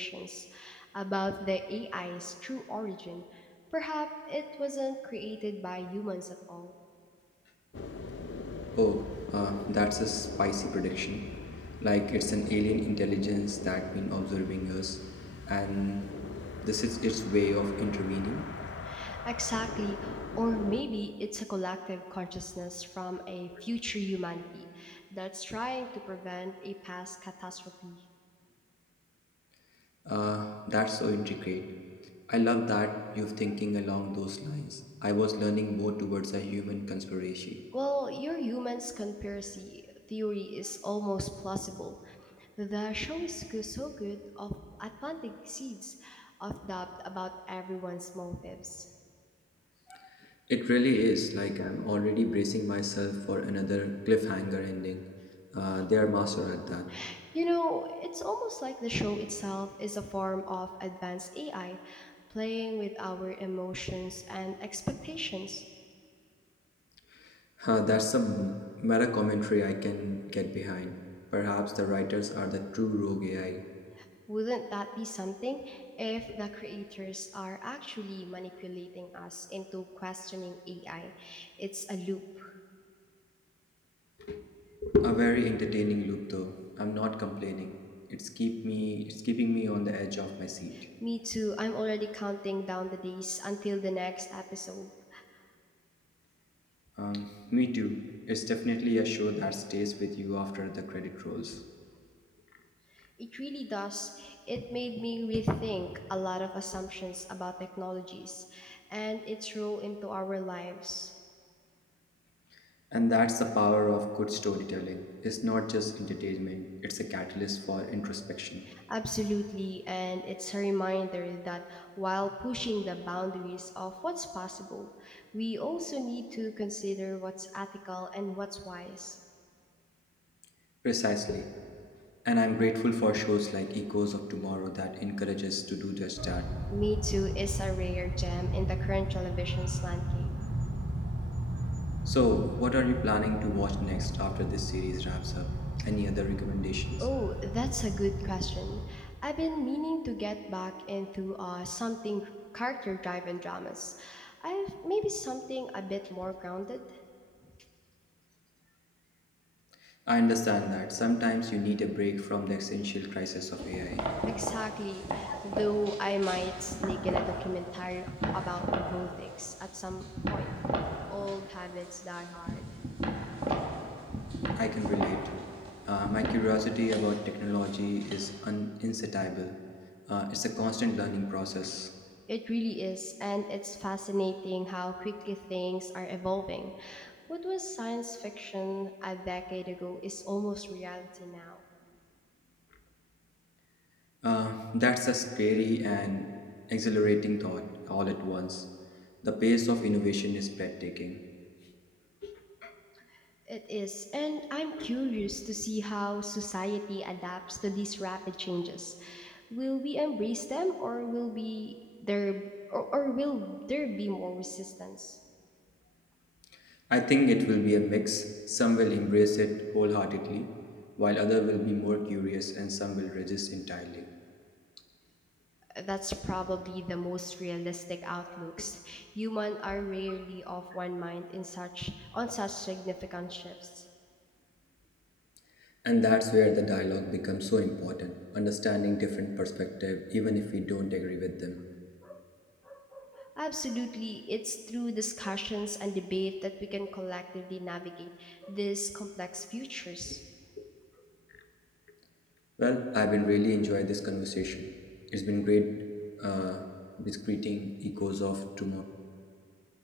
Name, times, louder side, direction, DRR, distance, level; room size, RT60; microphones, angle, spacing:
voice 1, 0.0-3.5 3.7-6.7 18.8-28.0 37.7-39.8 40.1-48.8 49.9-50.1 50.9-51.0 56.9-65.6 74.0-82.5 90.7-95.2 103.2-111.1 118.6-129.2 136.3-136.4 136.7-140.3 147.0-157.0 164.2-170.0 170.3-172.6 182.3-191.6 203.1-211.8 212.0-215.2 225.7-233.8 242.0-242.2 242.6-250.2 256.2-256.3, equal, 5° left, 4 dB, 0.6 m, -36 dB
sound 1, 7.7-20.8, left 4 dB, 80° left, 0.6 m, -40 dB
voice 2, 8.7-9.0 9.3-11.2 11.8-15.0 15.5-16.0 16.6-18.5 30.0-31.6 32.3-37.6 50.5-55.0 55.5-56.9 67.2-67.3 67.6-70.9 71.3-73.6 84.2-84.4 84.8-87.7 88.1-90.7 97.0-97.3 97.5-98.0 98.3-101.6 112.9-118.6 130.8-131.4 132.2-136.5 142.1-145.5 145.8-147.0 160.1-164.0 174.6-175.2 175.8-179.5 180.1-181.9 194.2-196.3 196.7-198.6 199.2-201.2 202.2-202.3 202.6-202.7 216.9-220.5 221.0-224.1 235.8-241.6 250.1-250.2 252.6-254.7 255.1-255.7 256.2-256.6 257.0-258.8, left 2 dB, 60° left, 7 dB, 0.9 m, -30 dB
sound 2, 136.2-148.8, right 1 dB, 70° right, 2.7 m, -34 dB
sound 3, 163.6-167.4 167.7-168.9 169.3-170.9 171.2-171.8 172.1-178.4, right 1 dB, 30° right, 1.6 m, -35 dB
24.5 x 9.5 x 5.5 m, 2.2 s
head